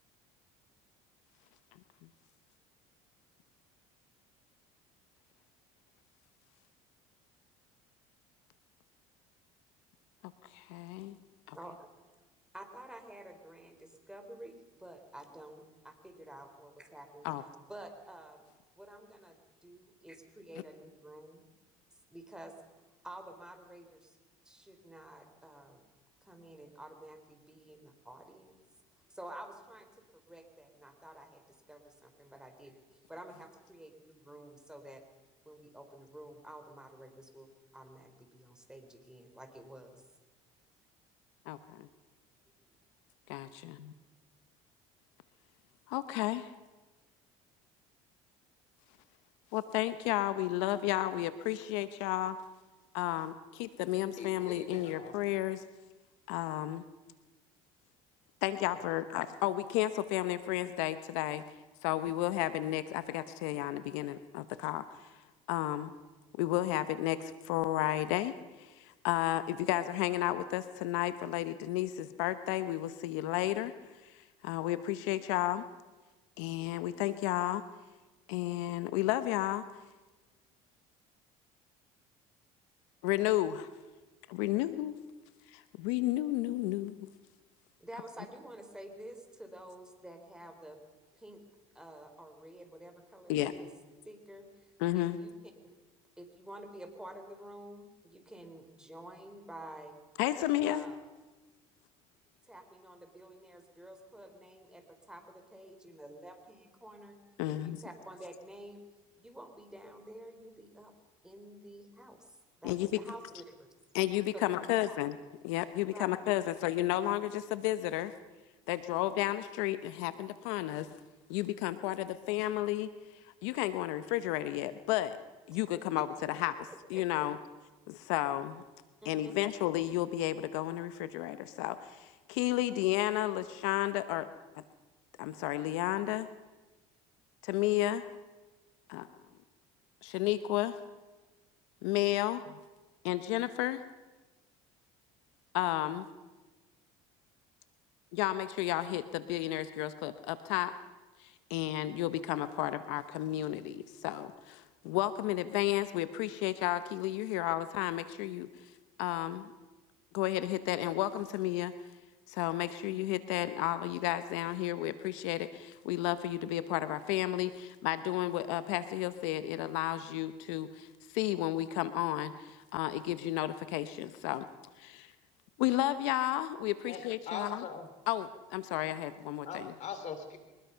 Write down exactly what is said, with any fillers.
Okay. Oh, I thought I had a grant discovery, but I don't. I figured out what was happening. Oh. But uh, what I'm gonna do is create a new room because all the moderators should not uh, come in and automatically be in the audience. So I was trying to correct that, and I thought I had discovered something, but I didn't. But I'm gonna have to create a new room so that when we open the room, all the moderators will automatically be on stage again, like it was. Okay. Gotcha. Okay. Well, thank y'all. We love y'all. We appreciate y'all. Um, keep the Mims family in your prayers. Um, thank y'all for, uh, oh, we canceled Family and Friends Day today. So we will have it next, I forgot to tell y'all in the beginning of the call. Um, we will have it next Friday. Uh, if you guys are hanging out with us tonight for Lady Denise's birthday, we will see you later. Uh, we appreciate y'all, and we thank y'all, and we love y'all. Renew. Renew. Renew, new, new. Dallas, I do want to say this to those that have the pink uh, or red, whatever color yeah. it is, sticker. Mm-hmm. If you can, if you want to be a part of the room, you can join by hey, Samia. Uh, tapping on the Billionaires Girls Club name at the top of the page in the left-hand corner. Mm-hmm. You tap on that name, you won't be down there. You'll be up in the house. That's and you, be, house and you become a cousin. Yep, you become a cousin. So you're no longer just a visitor that drove down the street and happened upon us. You become part of the family. You can't go in the refrigerator yet, but you could come over to the house, you know. So, and eventually you'll be able to go in the refrigerator. So, Keely, Deanna, LaShonda, or uh, I'm sorry, Leonda, Tamia, uh, Shaniqua, Mel, and Jennifer. Um, y'all make sure y'all hit the Billionaires Girls Club up top, and you'll become a part of our community. So, welcome in advance. We appreciate y'all. Keely, you're here all the time. Make sure you um, go ahead and hit that. And welcome to Mia. So make sure you hit that. All of you guys down here, we appreciate it. We love for you to be a part of our family. By doing what uh, Pastor Hill said, it allows you to see when we come on. Uh, it gives you notifications. So we love y'all. We appreciate y'all. Oh, I'm sorry. I had one more thing. Also,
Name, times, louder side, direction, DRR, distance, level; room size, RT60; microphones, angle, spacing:
voice 1, 10.5-11.2 11.5-11.6 17.2-17.4 41.5-41.9 43.3-43.9 45.9-46.5 49.5-52.4 52.9-55.6 56.3-56.8 58.4-61.4 61.8-65.1 65.5-65.9 66.4-73.7 74.4-75.6 76.4-77.6 78.3-79.6 83.0-83.7 84.3-85.0 85.5-87.1 93.3-93.5 94.8-95.2 100.2-100.8 107.4-107.8 112.6-112.9 113.9-115.1 115.4-118.1 118.7-121.0 121.3-122.9 123.4-125.2 125.5-126.5 126.9-127.4 127.9-128.6 129.1-134.3 134.5-134.6 135.2-136.3 137.4-138.0 138.9-139.1 140.0-140.8 141.8-142.6 143.0-143.8 145.5-146.1 148.1-150.7 151.2-158.5 159.0-159.5 160.1-161.7 162.3-174.5 174.8-175.1 175.6-177.6 178.1-179.7, left 15 dB, 85° left, 13 dB, 0.9 m, -32 dB
voice 2, 11.5-12.0 12.5-17.3 17.7-18.5 18.7-21.5 22.1-22.5 23.0-24.2 24.4-25.9 26.2-28.6 29.1-29.9 30.1-35.0 35.5-40.0 87.8-90.8 91.1-91.4 91.7-93.7 94.0-94.7 94.9-95.3 95.6-95.8 96.2-100.0 100.6-101.0 102.5-107.2 107.5-108.8 109.2-110.9 111.2-113.7 114.3-115.0 115.8-116.1 125.5-125.6 126.0-126.3 126.7-127.0 129.0-129.3, right 1 dB, 5° right, 5 dB, 3.9 m, -50 dB
voice 3, 54.2-55.1 58.8-58.9 176.9-177.9 179.4-180.4, left 6 dB, 55° left, 9 dB, 2.9 m, -42 dB
23.0 x 21.0 x 5.7 m, 1.2 s
supercardioid pair, 90°, 15 cm